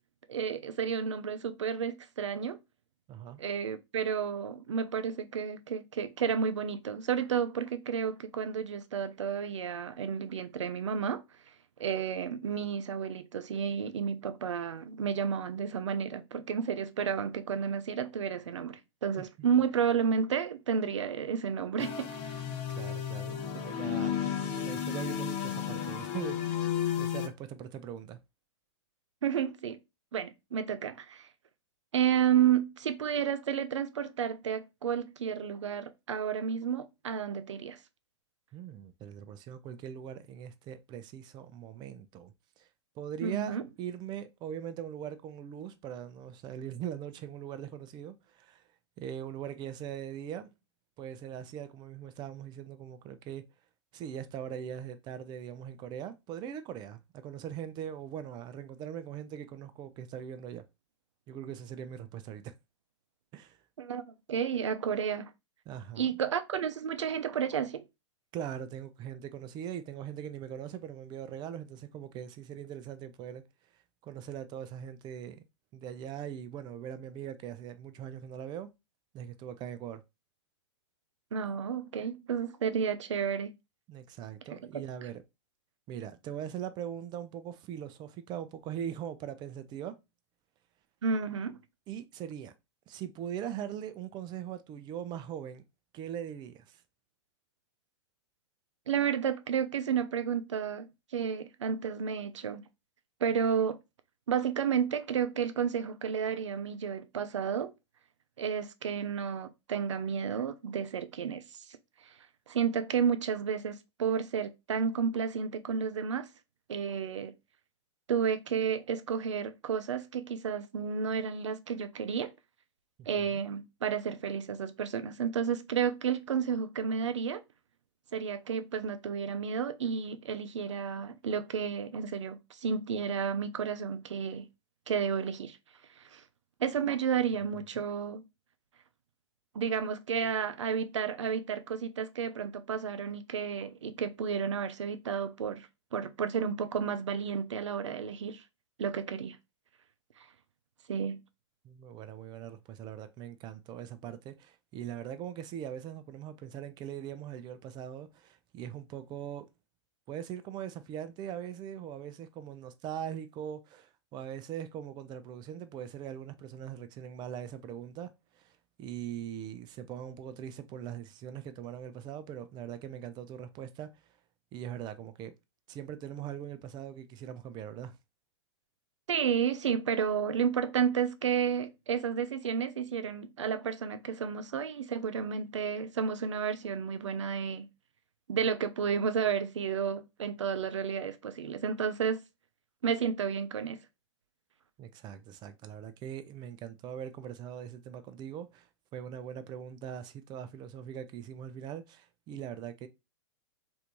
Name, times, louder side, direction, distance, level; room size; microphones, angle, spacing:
voice 1, 0.3-2.6 3.4-11.2 11.8-22.4 29.2-29.8 30.1-31.3 31.9-37.8 43.2-43.6 63.8-64.0 64.3-65.3 66.0-67.8 81.3-83.5 84.5-84.6 91.0-91.6 98.9-102.6 103.2-103.8 104.3-107.7 108.4-111.4 112.5-116.3 116.7-117.3 118.1-122.3 123.1-127.4 128.1-134.5 134.9-135.6 136.1-136.2 136.6-138.3 139.5-148.4 148.8-149.4 150.9-151.2 179.1-187.7 188.3-192.2 192.8-193.8, right 7 dB, 85° right, 0.5 m, -31 dB
voice 2, 3.1-3.4 22.5-28.2 38.5-42.3 42.6-42.7 43.0-48.6 49.0-50.5 51.0-53.4 53.9-60.6 61.3-62.5 63.3-63.6 65.7-66.1 68.3-73.4 74.0-75.4 75.7-78.7 79.1-80.0 83.9-85.2 85.9-89.9 91.9-92.5 92.9-95.6 95.9-96.8 123.0-123.4 151.6-159.5 160.1-168.1 168.4-168.5 168.8-173.9 174.5-175.3 175.7-177.9 194.8-198.7 198.9-202.9, right 9 dB, 30° right, 0.4 m, -41 dB
sound 1, 21.8-27.3, left 9 dB, 40° left, 0.6 m, -33 dB
3.3 x 2.6 x 2.9 m
hypercardioid pair, 120°, 15 cm